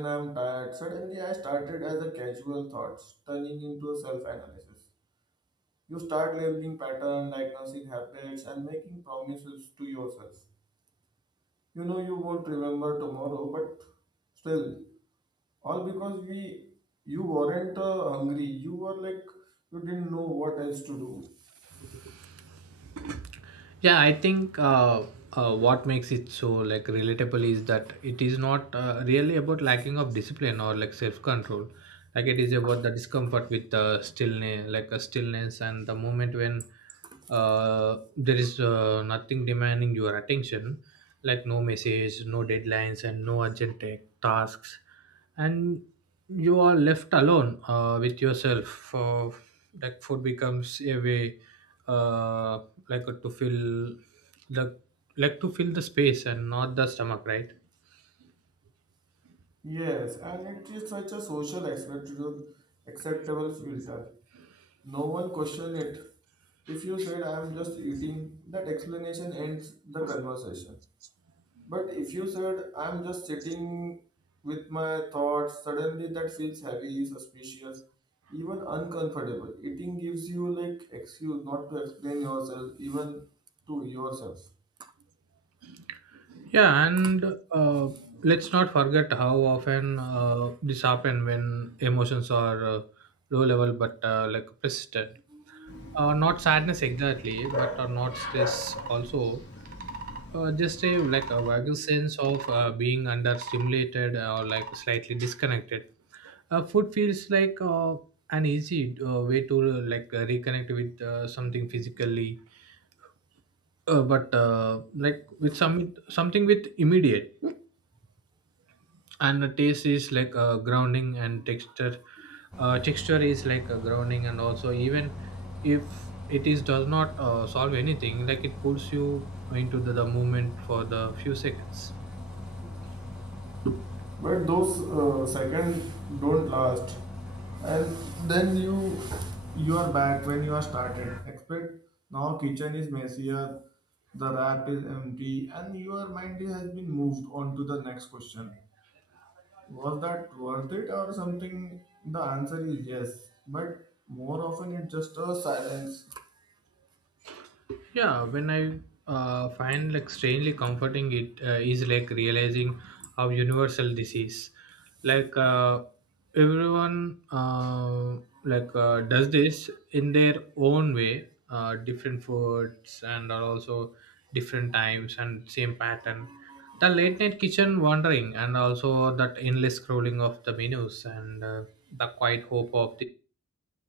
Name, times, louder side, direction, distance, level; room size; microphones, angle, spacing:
voice 1, 0.0-4.8 5.9-10.4 11.7-13.9 14.4-15.0 15.6-16.7 17.1-19.4 19.7-21.4 32.6-32.8 37.1-37.2 59.6-62.6 62.9-64.2 64.8-66.1 66.7-70.8 71.7-74.1 74.4-77.9 78.3-83.3 83.7-84.5 84.8-84.9 95.3-96.3 101.6-101.9 115.5-115.6 121.3-121.6 122.3-122.4 132.6-132.9 134.2-137.1 137.4-143.7 144.1-148.6 149.7-156.2 168.3-168.5 168.9-169.2 176.0-176.9, right 2 dB, 20° right, 0.4 m, -33 dB
voice 2, 21.8-22.3 23.0-36.6 37.3-40.8 41.2-44.8 45.4-45.8 46.3-49.4 49.7-51.3 51.9-52.6 52.9-53.9 54.5-54.7 55.2-57.4 67.9-68.1 70.0-70.2 71.6-71.7 85.6-85.8 86.3-92.8 93.3-95.1 95.9-99.4 100.3-105.8 106.2-108.0 108.3-112.4 113.9-117.6 119.2-125.1 125.6-125.9 126.3-129.2 129.5-131.9 133.6-133.8 157.3-158.8 159.1-164.5 165.0-165.8 166.3-171.2 171.5-173.9 174.3-176.5 176.8-181.7 182.0-183.0, right 5 dB, 90° right, 0.5 m, -26 dB
Bark, 95.7-101.5, left 2 dB, 55° left, 1.7 m, -37 dB
bangkok frog, 97.2-97.7 98.3-99.0 99.6-100.2 100.9-101.5 102.2-102.6 103.2-103.8 104.3-104.8, right 4 dB, 40° right, 0.7 m, -40 dB
Bus, 122.5-141.2, left 1 dB, 5° right, 1.4 m, -39 dB
8.8 x 5.6 x 2.7 m
head